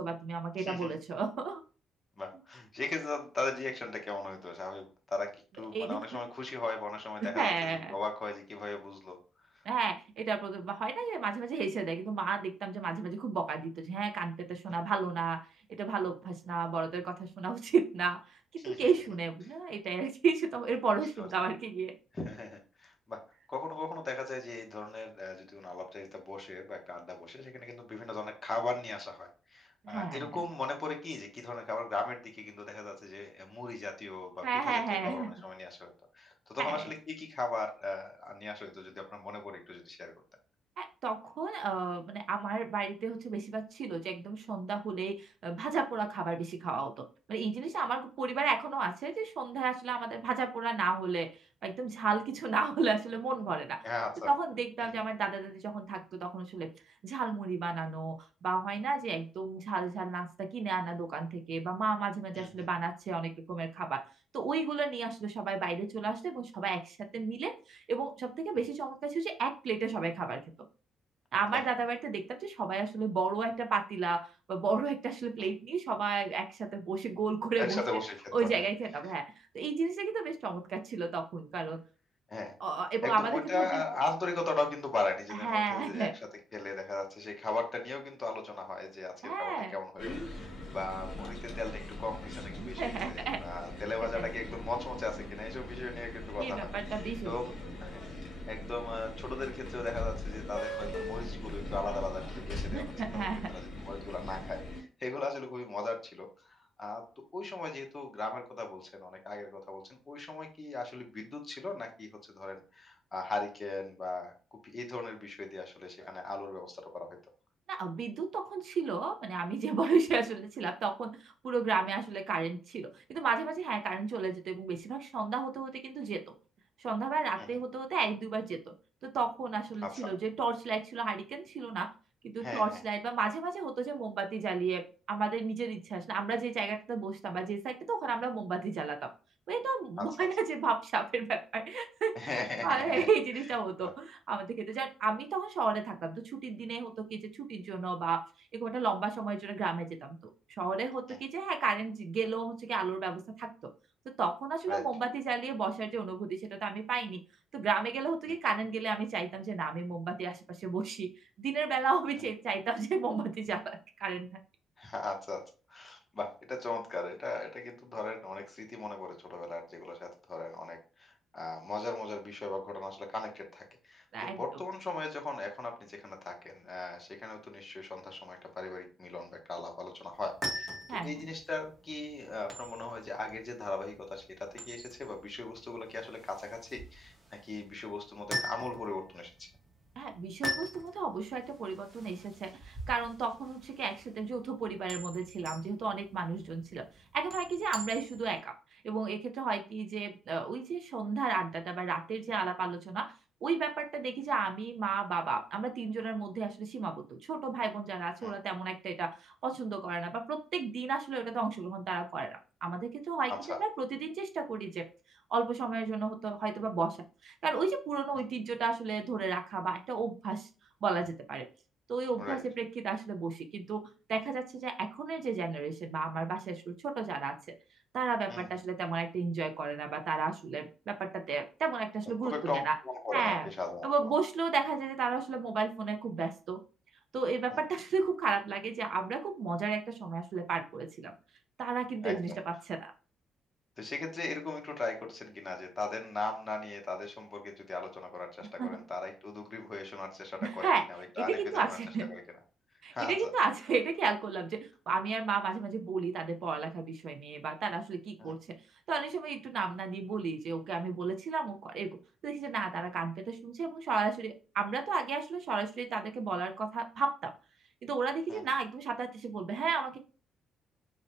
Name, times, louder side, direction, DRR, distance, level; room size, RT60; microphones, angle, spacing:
voice 1, 0.0-1.6 5.7-6.0 7.3-7.9 9.6-15.4 15.8-18.2 18.5-21.9 29.8-30.3 34.4-35.3 36.6-36.8 40.8-51.3 51.6-53.8 54.3-56.7 57.0-64.0 64.3-70.4 71.3-77.8 78.3-79.2 79.5-81.8 82.6-83.8 85.3-86.1 89.2-89.7 92.6-93.4 94.1-94.3 96.4-97.4 102.7-103.5 117.7-126.2 126.8-128.7 129.0-131.9 132.2-139.1 139.5-148.2 148.5-150.2 150.6-153.5 154.2-157.2 157.5-161.1 161.4-164.3 174.1-174.4 180.9-181.2 190.0-196.9 197.1-203.1 203.4-213.3 213.6-214.9 215.3-217.0 217.2-220.5 220.8-221.5 221.9-223.8 224.1-227.4 227.9-232.7 233.1-233.5 233.8-236.6 237.1-241.1 241.6-242.9 248.4-248.8 250.4-250.8 251.2-252.0 252.8-254.6 254.9-258.4 258.9-262.0 262.2-267.3 267.8-270.0, right 5 dB, 65° right, 6 dB, 0.4 m, -33 dB
voice 2, 0.6-0.9 2.2-9.2 18.6-18.9 21.2-21.3 22.1-23.2 23.5-40.1 53.8-54.3 54.8-54.9 62.3-62.7 77.6-78.7 82.3-82.5 83.0-86.1 86.5-98.0 98.5-107.0 107.3-114.3 114.6-117.1 127.4-127.5 129.8-130.1 132.4-132.8 140.0-140.1 142.1-143.1 143.8-143.9 151.1-151.2 154.7-154.8 164.8-189.5 208.2-208.3 213.3-213.6 222.2-222.4 228.3-228.5 232.2-232.6 232.8-233.9 237.5-237.6 242.0-242.4 243.8-251.8 252.1-252.2 252.9-253.3 258.2-258.3 268.3-268.4, left 3 dB, 30° left, 2 dB, 0.7 m, -38 dB
sound 1, 90.0-104.8, left 1 dB, 60° left, 0.9 m, -41 dB
sound 2, 180.1-198.4, equal, 30° right, 0.8 m, -43 dB
2.6 x 2.0 x 2.8 m, 0.36 s
cardioid pair, 90°, 0 cm